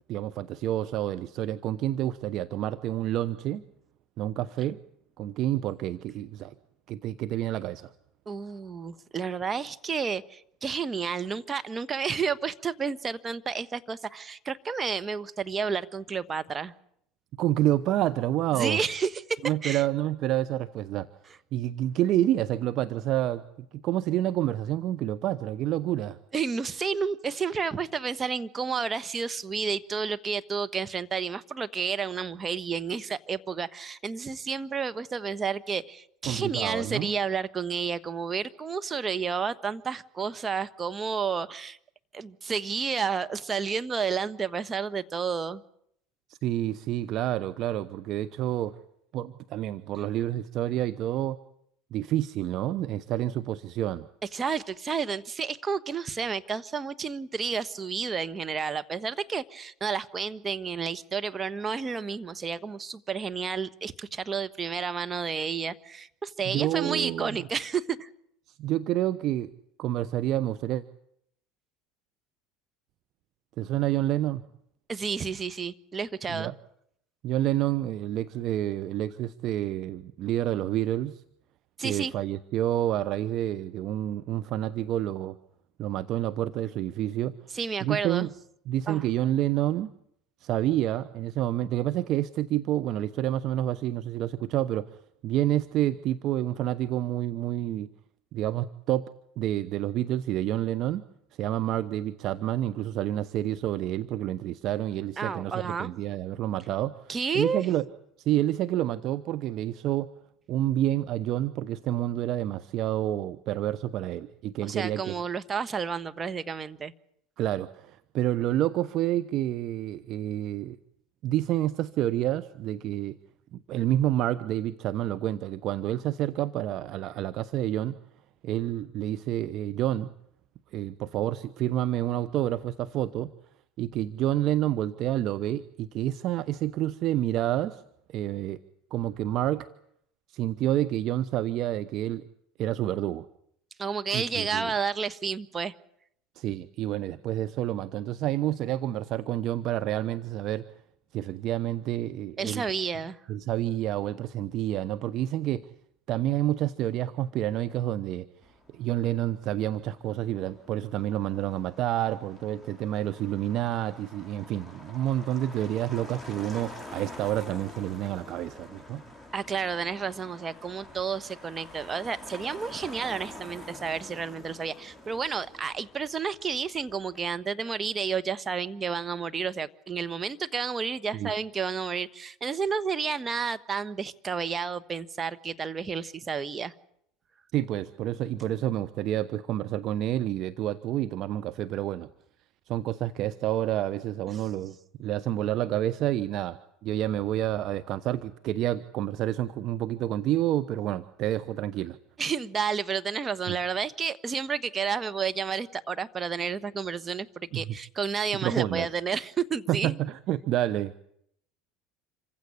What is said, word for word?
digamos, fantasiosa o de la historia, ¿con quién te gustaría tomarte un lonche, no un café? ¿Con quién y por qué? ¿Qué, y- o sea, ¿qué te, qué te viene a la cabeza? Uh, la verdad es que qué genial, nunca, nunca me había puesto a pensar tantas estas cosas. Creo que me, me gustaría hablar con Cleopatra. Con Cleopatra, Sí, wow. No me esperaba, no me esperaba esa respuesta. ¿Y qué, qué le dirías a Cleopatra? O sea, ¿qué- ¿cómo sería una conversación con Cleopatra? ¡Qué locura! Ay, no sé, nun- siempre me he puesto a pensar en cómo habrá sido su vida y todo lo que ella tuvo que enfrentar, y más por lo que era una mujer y en esa época. Entonces siempre me he puesto a pensar que qué genial Complicado, sería ¿no? hablar con ella, como ver cómo sobrellevaba tantas cosas, cómo seguía saliendo adelante a pesar de todo. Sí, sí, claro, claro, porque de hecho, por- también por los libros de historia y todo, difícil, ¿no? Estar en su posición. Exacto, exacto. Entonces es como que no sé, me causa mucha intriga su vida en general, a pesar de que no las cuenten en la historia, pero no es lo mismo. Sería como súper genial escucharlo de primera mano de ella. No sé, ella fue muy Yo, icónica. yo creo que conversaría, me gustaría. ¿Te suena John Lennon? Sí, sí, sí, sí, lo he escuchado. Ya. John Lennon, el ex, eh, el ex este, líder de los Beatles, Sí, que sí. falleció a raíz de que un, un fanático lo, lo mató en la puerta de su edificio. Sí, me acuerdo. Dicen, dicen que John Lennon sabía en ese momento. Lo que pasa es que este tipo, bueno, la historia más o menos va así, no sé si lo has escuchado, pero viene este tipo, un fanático muy, muy, digamos, top de, de los Beatles y de John Lennon. Se llama Mark David Chapman, incluso salió una serie sobre él porque lo entrevistaron y él decía que Ah, no se ajá. arrepentía de haberlo matado. ¿Qué? Él decía que lo, sí, él decía que lo mató porque le hizo un bien a John porque este mundo era demasiado perverso para él y que O él sea, quería como que, lo estaba salvando prácticamente. claro, pero lo loco fue que eh, dicen estas teorías de que el mismo Mark David Chapman lo cuenta, que cuando él se acerca para, a la, a la casa de John, él le dice, eh, John, eh, por favor, sí, fírmame un autógrafo, esta foto, y que John Lennon voltea, lo ve, y que esa, ese cruce de miradas, eh, como que Mark sintió de que John sabía de que él era su verdugo. O como que Y él llegaba a que darle fin, pues. sí, y bueno, y después de eso lo mató. Entonces a mí me gustaría conversar con John para realmente saber si efectivamente Él eh, él, sabía. él sabía o él presentía, ¿no? Porque dicen que también hay muchas teorías conspiranoicas donde John Lennon sabía muchas cosas y ¿verdad? Por eso también lo mandaron a matar, por todo este tema de los Illuminatis y, y en fin, un montón de teorías locas que uno a esta hora también se le vienen a la cabeza, ¿no? Ah, claro, tenés razón, o sea, cómo todo se conecta. O sea, sería muy genial, honestamente, saber si realmente lo sabía. Pero bueno, hay personas que dicen como que antes de morir ellos ya saben que van a morir, o sea, en el momento que van a morir ya Sí. saben que van a morir. Entonces no sería nada tan descabellado pensar que tal vez él sí sabía. Sí, pues por eso, y por eso me gustaría pues conversar con él y de tú a tú y tomarme un café, pero bueno, son cosas que a esta hora a veces a uno lo, le hacen volar la cabeza y nada, yo ya me voy a, a descansar, que- quería conversar eso un, un poquito contigo, pero bueno, te dejo tranquila. Dale, pero tenés razón. La verdad es que siempre que quieras me puedes llamar a estas horas para tener estas conversaciones porque con nadie más las voy a Profundas. tener. Sí. Dale.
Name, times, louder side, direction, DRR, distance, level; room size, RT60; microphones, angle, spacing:
voice 1, 0.1-3.6 4.2-4.8 5.2-6.5 6.9-7.9 17.4-18.8 19.4-21.1 21.5-23.5 23.7-26.2 36.3-37.2 46.4-48.7 49.1-51.4 51.9-54.1 66.4-67.4 68.6-69.5 69.8-70.8 73.6-74.4 76.3-76.5 77.2-81.2 81.8-85.4 85.8-87.3 87.8-88.3 88.7-89.9 90.4-94.9 95.2-97.9 98.3-99.1 99.4-101.0 101.4-107.8 108.2-110.1 110.5-115.1 117.4-120.8 121.2-123.2 123.5-127.9 128.4-130.1 130.7-133.3 133.8-137.8 138.1-138.6 138.9-139.7 140.3-142.2 142.6-143.2 144.1-144.7 146.4-150.6 151.1-152.6 153.3-155.7 156.1-158.3 158.7-169.0 181.1-181.3 187.5-192.1 192.7-202.0 203.5-203.6 207.5-207.7 208.4-208.9 209.7-211.0, right 13 dB, 55° right, 13 dB, 1.0 m, -28 dB
voice 2, 8.3-16.7 18.5-19.8 26.3-41.8 42.1-45.6 54.3-68.1 74.9-76.5 81.8-82.1 87.5-88.3 88.9-89.0 105.2-105.9 107.1-107.6 114.6-116.9 143.8-145.7 152.4-153.2 169.3-186.7 202.2-210.0, right 6 dB, 30° right, 11 dB, 1.4 m, -31 dB
Motor vehicle (road), 158.4-177.2, left 1 dB, 5° right, 6.0 m, -47 dB
27.0 x 16.0 x 10.0 m, 0.71 s
hypercardioid pair, 75°, 0 cm